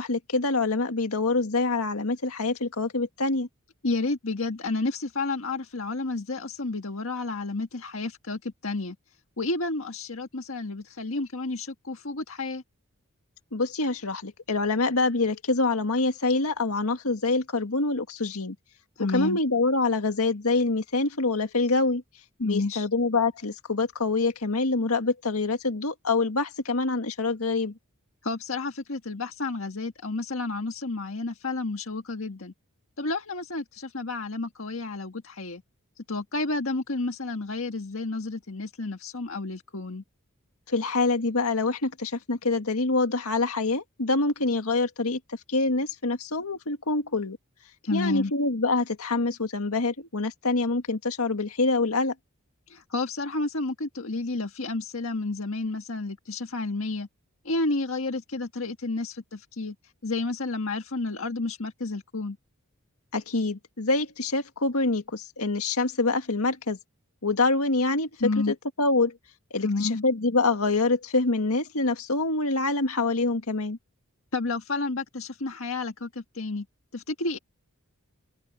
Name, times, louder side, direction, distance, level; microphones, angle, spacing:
voice 1, 0.0-3.5 13.5-18.6 19.1-22.0 22.4-27.7 40.7-47.4 47.9-52.1 63.1-66.8 67.2-68.1 68.5-69.2 69.5-73.8, left 3 dB, 85° left, 1.9 m, -26 dB
voice 2, 3.8-9.0 9.4-12.6 19.0-19.4 22.4-22.9 28.2-32.5 33.0-35.6 36.1-40.0 47.8-48.3 52.7-57.1 57.5-59.8 60.0-62.4 68.2-68.5 69.6-70.0 74.3-76.7 76.9-77.4, left 3 dB, 70° left, 1.8 m, -31 dB
head